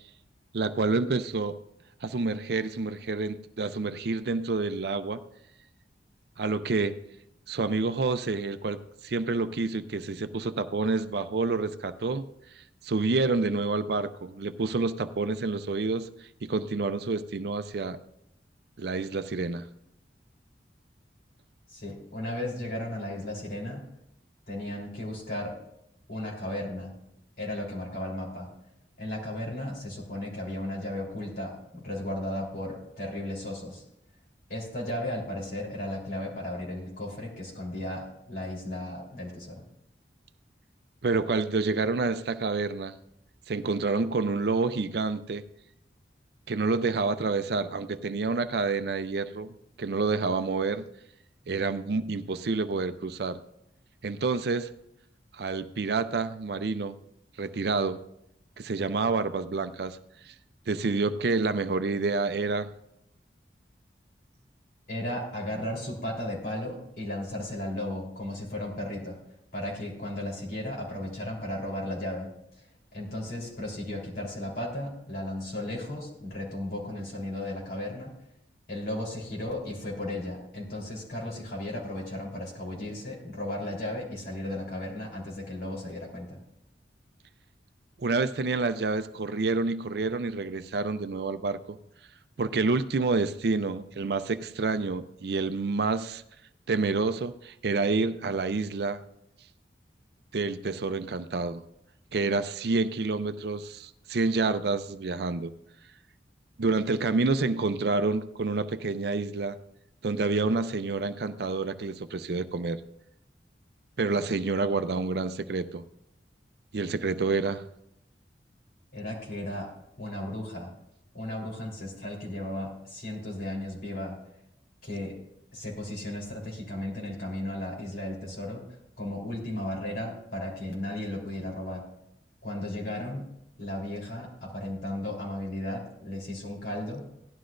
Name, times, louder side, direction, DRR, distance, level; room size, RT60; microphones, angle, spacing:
voice 1, 0.5-1.6 2.0-5.2 6.4-7.0 7.5-12.2 12.8-16.1 16.4-18.0 18.8-19.7 41.0-42.9 43.5-45.4 46.5-50.9 51.5-53.4 54.0-54.7 55.3-57.0 57.4-58.0 58.6-60.0 60.3-60.4 60.7-62.7 88.0-91.8 92.4-96.2 96.7-99.0 100.3-101.6 102.1-105.5 106.6-109.6 110.0-112.8 114.0-115.8 116.7-117.6, right 3 dB, 60° right, 11 dB, 0.5 m, -28 dB
voice 2, 21.7-23.8 24.5-25.5 26.1-26.9 27.4-28.5 29.0-33.8 34.5-39.6 64.9-69.2 69.5-72.3 72.9-78.1 78.7-86.4 118.9-119.7 120.0-120.7 121.1-124.2 124.8-125.2 125.5-128.7 129.0-131.8 132.4-133.3 133.6-137.0, left 1 dB, 55° left, -2 dB, 3.6 m, -35 dB
16.5 x 11.5 x 2.5 m, 0.79 s
head